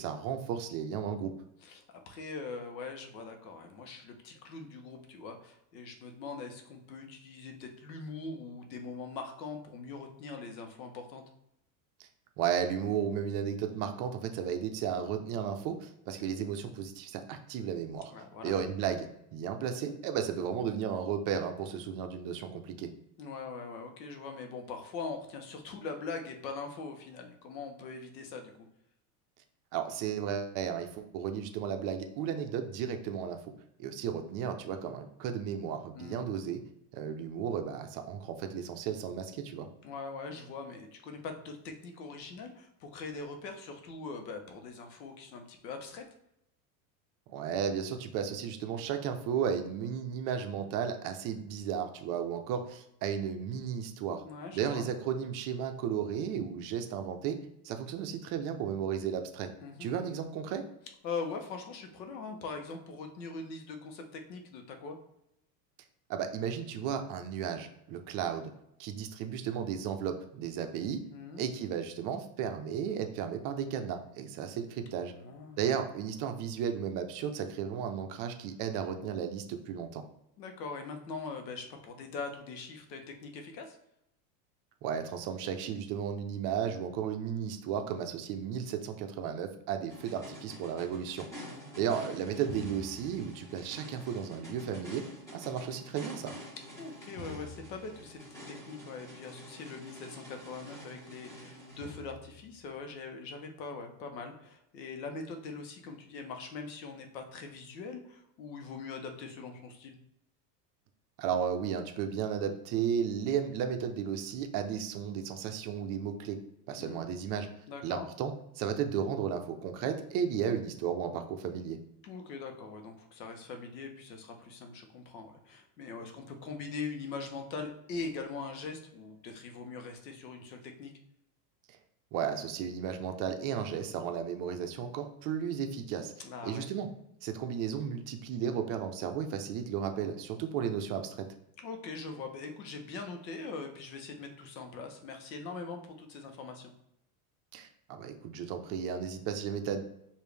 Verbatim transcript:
Ça renforce les liens dans le groupe. Après, heu, ouais, je vois, d'accord, ouais. Moi, je suis le petit clown du groupe, tu vois? Et je me demande, est-ce qu'on peut utiliser peut-être l'humour ou des moments marquants pour mieux retenir les infos importantes? Ouais, l'humour ou même une anecdote marquante, en fait, ça va aider, tu sais, à retenir l'info parce que les émotions positives, ça active la mémoire. Ouais, voilà. D'ailleurs, une blague bien placée, eh ben, ça peut vraiment devenir un repère hein, pour se souvenir d'une notion compliquée. Ouais, ouais, ouais, OK, je vois, mais bon, parfois, on retient surtout la blague et pas l'info, au final. Comment on peut éviter ça, du coup? Alors, c'est vrai, hein, il faut relier justement la blague ou l'anecdote directement à l'info. Et aussi retenir, tu vois, comme un code mémoire bien Mmh. dosé. Euh, l'humour, eh ben, ça ancre en fait l'essentiel sans le masquer, tu vois. Ouais, ouais, je vois, mais tu connais pas d'autres techniques originales pour créer des repères, surtout, heu, bah, pour des infos qui sont un petit peu abstraites? Ouais, bien sûr, tu peux associer justement chaque info à une mini image mentale assez bizarre, tu vois, ou encore à une mini-histoire. Ouais, je D'ailleurs, vois. les acronymes schémas colorés ou gestes inventés, ça fonctionne aussi très bien pour mémoriser l'abstrait. Tu Mmh. veux un exemple concret? Heu, ouais, franchement, je suis preneur, hein. Par exemple, pour retenir une liste de concepts techniques, de tu quoi? Ah bah imagine, tu vois, un nuage, le cloud, qui distribue justement des enveloppes, des A P I, Mmh. et qui va justement fermer, être fermé par des cadenas. Et ça, c'est le cryptage. Ah. D'ailleurs, une histoire visuelle ou même absurde, ça crée vraiment un ancrage qui aide à retenir la liste plus longtemps. D'accord, et maintenant, heu, bah, je sais pas, pour des dates ou des chiffres, tu as une technique efficace? Ouais, transforme chaque chiffre justement en une image ou encore une mini-histoire, comme associer mille sept cent quatre-vingt-neuf à des feux d'artifice pour la Révolution. D'ailleurs, la méthode des aussi, où tu places chaque info dans un lieu familier, ah, ça marche aussi très bien ça. OK, ouais, ouais, c'est pas bête toutes ces petites techniques, ouais, et puis associer le mille sept cent quatre-vingt-neuf avec les deux feux d'artifice, ouais, j'ai j'avais pas, ouais, pas mal, et la méthode elle aussi, comme tu dis, elle marche même si on n'est pas très visuel ou il vaut mieux adapter selon son style? Alors euh, oui, hein, tu peux bien adapter les- la méthode des loci à des sons, des sensations ou des mots-clés, pas seulement à des images. D'accord. L'important, ça va être de rendre l'info concrète et liée à une histoire ou un parcours familier. OK, d'accord, ouais, donc faut que ça reste familier et puis ça sera plus simple, je comprends, ouais. Mais, heu, est-ce qu'on peut combiner une image mentale et également un geste ou peut-être il vaut mieux rester sur une seule technique? Ouais, associer une image mentale et un geste, ça rend la mémorisation encore plus efficace. Ah Et ouais. justement, cette combinaison multiplie les repères dans le cerveau et facilite le rappel, surtout pour les notions abstraites. OK, je vois. Beh, écoute, j'ai bien noté, heu, et puis je vais essayer de mettre tout ça en place. Merci énormément pour toutes ces informations. Ah bah écoute, je t'en prie, hein, n'hésite pas si jamais tu as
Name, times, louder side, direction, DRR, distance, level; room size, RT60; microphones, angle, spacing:
voice 1, 0.0-1.3 12.0-12.1 12.4-18.1 18.4-19.1 19.3-22.9 29.7-33.4 33.8-36.6 36.9-39.7 47.3-54.2 54.5-57.4 57.6-59.5 59.8-60.6 66.1-68.5 68.8-71.0 71.4-75.1 75.6-80.0 84.8-91.3 91.8-95.1 95.3-96.3 111.2-116.4 116.7-117.5 117.8-121.8 132.1-136.1 136.4-136.9 137.2-141.3 147.5-149.8, right 8 dB, 40° right, 6 dB, 0.6 m, -34 dB
voice 2, 1.6-11.2 18.1-18.5 23.2-28.5 35.9-36.3 39.8-46.0 54.2-54.9 59.6-59.9 61.0-65.0 71.1-71.5 75.1-75.7 80.4-83.8 91.3-92.2 96.8-98.2 98.5-110.0 116.8-117.1 117.7-118.1 122.0-130.9 136.2-136.7 141.6-146.7, left 4 dB, 90° left, 5 dB, 1.1 m, -42 dB
solemn drum ruffle, 89.9-102.6, left 1 dB, 5° left, 1.4 m, -48 dB
5.0 x 2.7 x 3.3 m, 0.80 s
supercardioid pair, 130°, 49 cm